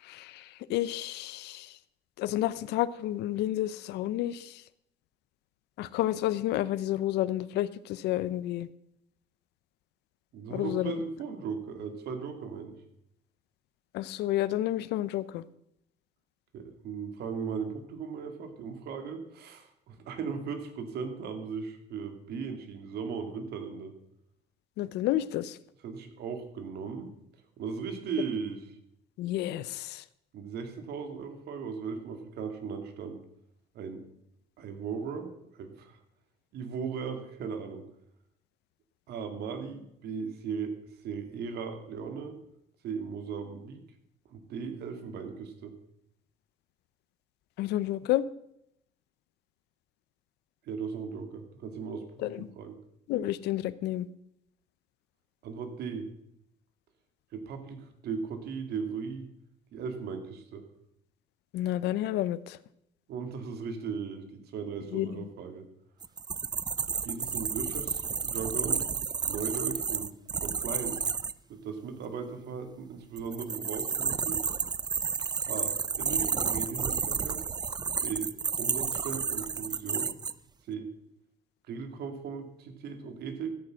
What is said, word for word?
Ich also nachts und Tag Linse ist es auch nicht. Ach komm, jetzt weiß ich nur einfach diese rosa Linde. Vielleicht gibt es ja irgendwie Du hast rosa. zwei, vier Joker, äh, zwei Joker, meine ich. Ach so, ja, dann nehme ich noch einen Joker. Okay, dann fragen wir mal im Publikum einfach, die Umfrage. Und einundvierzig Prozent haben sich für B entschieden, Sommer- und Winterlinde. Na, dann nehme ich das. Das hätte ich auch genommen. Und das ist richtig. Yes. Die sechzehntausend Euro Frage, aus welchem afrikanischen Land stammt ein Ivora? Ein Ivora, keine Ahnung. A. Mali, B. Sier- Sierra Leone, C. Mosambik und D. Elfenbeinküste. Habe ich noch einen Joker? Ja, du hast noch einen Joker. Du kannst immer aus dem Publikum Dann fragen. dann will ich den direkt nehmen. Antwort D. Republik de Côte d'Ivoire, die Elfenbeinküste. Na, dann her damit. Und das ist richtig, die zweiunddreißigtausend Euro Frage. Geht es um Wirtschaftsjargon, Neudeutsch und Compliance, wird das Mitarbeiterverhalten insbesondere worauf überprüft? A. Image- und Medienwirksamkeit, B. Umsatzstärke und Inklusion, C. Regelkonformität und Ethik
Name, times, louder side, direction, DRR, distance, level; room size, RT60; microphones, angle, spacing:
voice 1, 0.0-1.7 2.2-4.6 5.8-8.7 10.5-10.9 13.9-15.4 24.8-25.6 29.2-30.0 47.6-48.2 52.2-52.5 53.1-54.1 61.5-62.6 64.9-65.1, left 14 dB, 80° left, 16 dB, 0.7 m, -30 dB
voice 2, 10.3-12.8 16.5-23.9 25.8-27.1 27.6-28.6 30.3-33.2 33.7-34.0 34.6-36.0 36.5-37.8 39.1-40.8 41.0-42.3 42.8-43.8 44.3-45.8 50.7-52.8 55.4-56.1 57.3-59.3 59.7-60.6 63.1-65.7 67.0-68.9 69.3-70.1 70.4-71.0 71.5-74.4 75.5-77.4 78.0-78.3 78.6-80.1 80.7-80.9 81.7-83.5, right 6 dB, 70° right, 7 dB, 2.3 m, -37 dB
sound 1, 66.0-71.3 73.2-80.3, right 6 dB, 25° right, 0.5 m, -31 dB
13.5 x 8.7 x 6.3 m, 0.76 s
cardioid pair, 110°, 17 cm